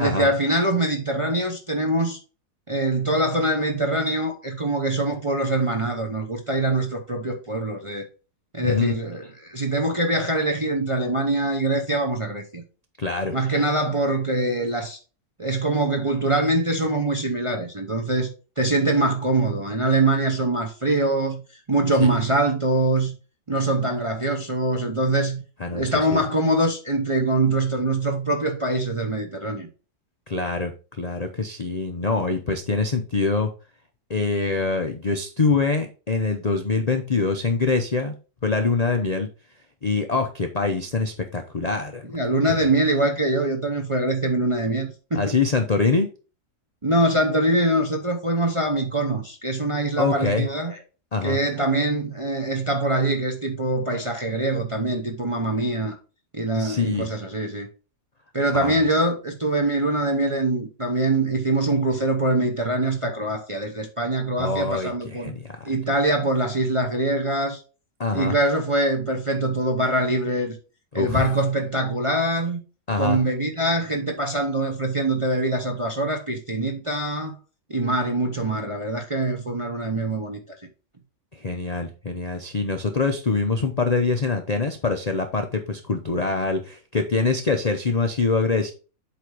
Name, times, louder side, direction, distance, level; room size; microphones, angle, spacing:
voice 1, 0.0-2.2 2.7-8.0 8.5-12.6 13.3-15.0 15.4-23.2 23.5-25.4 25.7-29.7 42.1-45.3 46.8-50.8 51.2-55.9 56.3-57.7 58.3-65.3 65.6-67.6 68.1-70.6 70.9-72.6 73.0-77.4 77.7-80.4, right 2 dB, 30° right, 0.6 m, -23 dB
voice 2, 8.6-8.9 13.0-13.4 22.0-22.1 25.6-26.2 30.3-33.5 34.1-38.1 38.4-39.3 39.8-42.2 42.5-42.6 45.1-46.1 50.0-50.5 51.1-51.4 56.6-57.1 58.5-58.8 64.4-65.7 68.0-68.3 70.9-71.3 72.9-73.2 81.3-88.7, left 4 dB, 45° left, 0.5 m, -24 dB
8.0 x 3.4 x 4.8 m
omnidirectional pair, 1.7 m